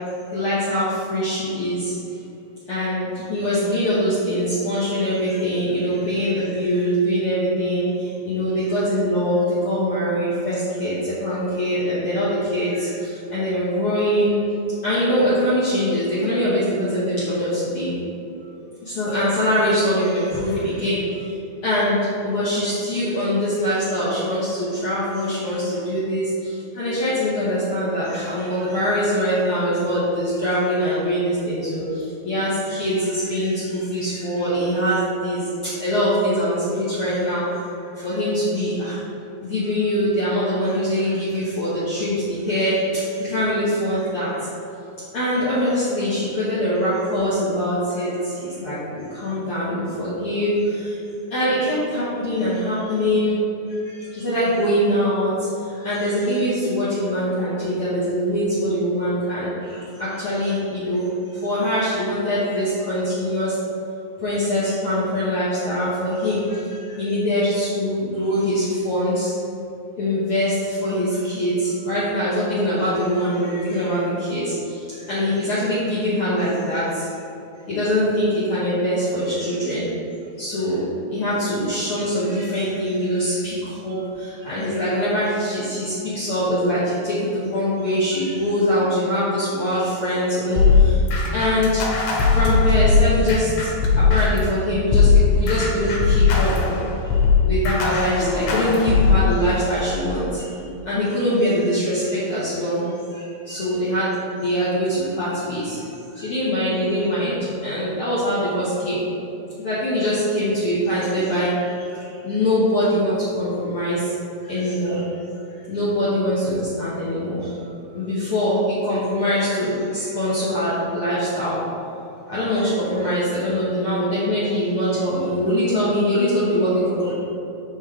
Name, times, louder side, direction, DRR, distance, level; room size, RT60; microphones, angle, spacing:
voice 1, 0.3-1.8 2.7-7.9 8.3-9.4 9.6-11.0 11.2-12.9 13.3-14.4 14.8-17.9 18.9-21.0 21.6-26.2 26.8-31.8 32.2-35.5 35.8-37.4 38.0-39.0 39.4-42.8 43.2-44.3 45.1-48.1 48.4-50.5 51.3-53.4 53.8-55.3 55.8-59.5 60.0-61.0 61.4-63.5 64.2-66.6 67.0-69.3 70.0-70.5 70.8-74.0 74.3-74.4 75.1-76.9 77.8-79.8 80.4-80.8 81.1-83.6 83.8-84.0 84.4-90.7 91.3-91.8 92.3-93.5 94.0-95.1 95.4-96.9 97.4-100.4 100.9-102.8 103.5-104.1 104.4-105.8 106.2-107.3 107.6-109.0 109.6-111.5 112.2-114.0 114.5-115.0 115.7-117.4 117.9-118.6 118.8-121.6 122.3-127.1, equal, 50° left, -11 dB, 1.9 m, -23 dB
sound 1, 90.6-94.5 94.9-99.3, left 5 dB, 85° left, 3.0 m, -18 dB
12.0 x 4.3 x 3.7 m, 2.8 s
omnidirectional pair, 4.4 m